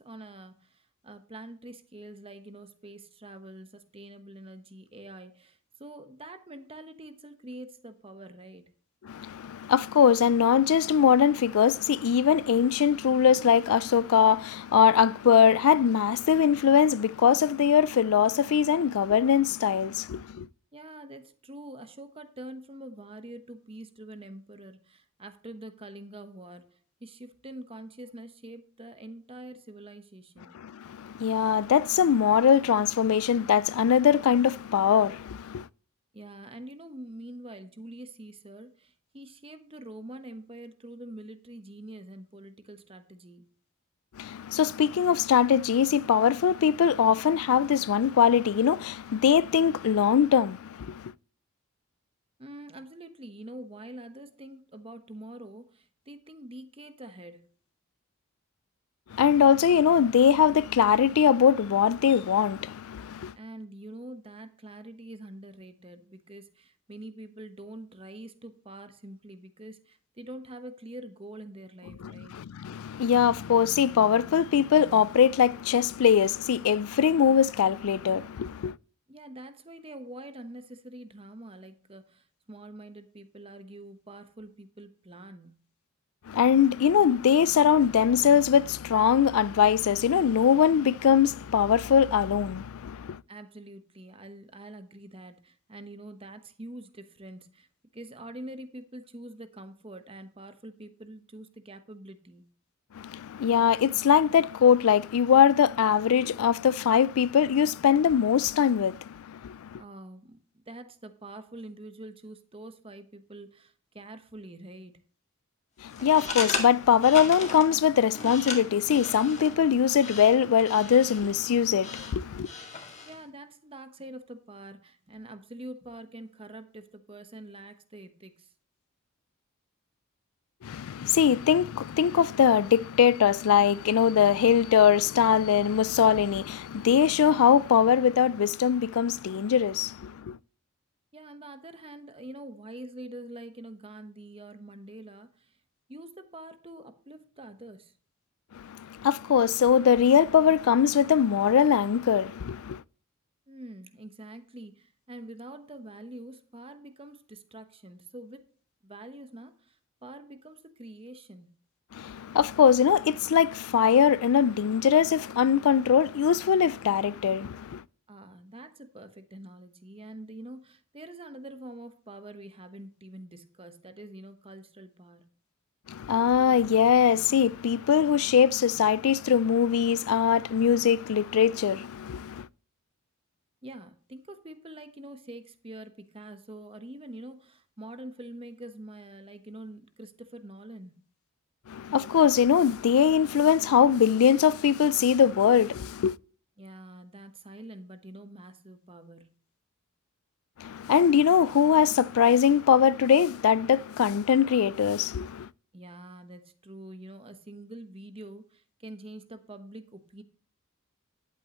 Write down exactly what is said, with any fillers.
on a, a planetary scales, like you know space travel, sustainable energy, A I. So that mentality itself creates the power, right? Of course, and not just modern figures. See, even ancient rulers like Ashoka or Akbar had massive influence because of their philosophies and governance styles. Yeah, that's true. Ashoka turned from a warrior to peace driven emperor after the Kalinga War. His shift in consciousness shaped the entire civilization. Yeah, that's a moral transformation. That's another kind of power. Yeah, and you know, meanwhile, Julius Caesar, he shaped the Roman Empire through the military genius and political strategy. So, speaking of strategy, see, powerful people often have this one quality, you know, they think long term. Mm, absolutely. You know, while others think about tomorrow, they think decades ahead. And also, you know, they have the clarity about what they want. And you know, that clarity is underrated because many people don't rise to power simply because they don't have a clear goal in their life, right? Yeah, of course. See, powerful people operate like chess players. See, every move is calculated. Yeah, that's why they avoid unnecessary drama. Like uh, small minded people argue, powerful people plan. And you know, they surround themselves with strong advisors. You know, no one becomes powerful alone. Absolutely, I'll I'll agree that, and you know that's huge difference because ordinary people choose the comfort and powerful people choose the capability. Yeah, it's like that quote, like you are the average of the five people you spend the most time with. Um, that's the powerful individual choose those five people carefully, right? Yeah, of course, but power alone comes with responsibility. See, some people use it well while others misuse it. Yeah, that's the dark side of the power, and absolute power can corrupt if the person lacks the ethics. See, think think of the dictators like you know the Hitler, Stalin, Mussolini. They show how power without wisdom becomes dangerous. Yeah, on the other hand, you know, wise leaders like you know Gandhi or Mandela use the power to uplift the others. Of course, so the real power comes with a moral anchor. Hmm, exactly. And without the values, power becomes destruction. So with values now, power becomes the creation. Of course, you know it's like fire, you know, dangerous if uncontrolled, useful if directed. Ah, that's a perfect analogy. And you know, there is another form of power we haven't even discussed. That is, you know, cultural power. Ah, yes. See, people who shape societies through movies, art, music, literature. Yeah, think of people like you know Shakespeare, Picasso, or even you know modern filmmakers my, like you know Christopher Nolan. Of course, you know, they influence how billions of people see the world. Yeah, that's silent, but you know massive power. And you know who has surprising power today? That the content creators. Yeah, that's true. You know, a single video can change the public opinion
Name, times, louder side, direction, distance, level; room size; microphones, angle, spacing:
voice 1, 0.0-8.7 20.7-30.6 36.1-43.5 52.4-57.5 63.4-72.4 79.1-85.7 93.3-97.7 97.9-102.4 109.8-115.0 123.0-128.5 141.1-145.6 145.9-147.9 153.5-158.5 158.8-161.5 168.1-175.3 183.6-191.0 196.6-199.4 205.7-210.2, right 1 dB, 25° right, 1.0 m, -45 dB
voice 2, 9.0-20.5 30.5-35.7 44.2-51.1 59.1-63.3 72.0-78.7 86.3-93.2 102.9-109.8 115.8-122.5 130.6-140.4 148.5-152.8 161.9-167.8 175.9-182.5 191.7-196.2 200.6-205.5, left 8 dB, 85° left, 0.4 m, -22 dB
sound 1, 115.9-123.2, left 5 dB, 30° left, 1.9 m, -37 dB
11.5 x 8.4 x 3.0 m
head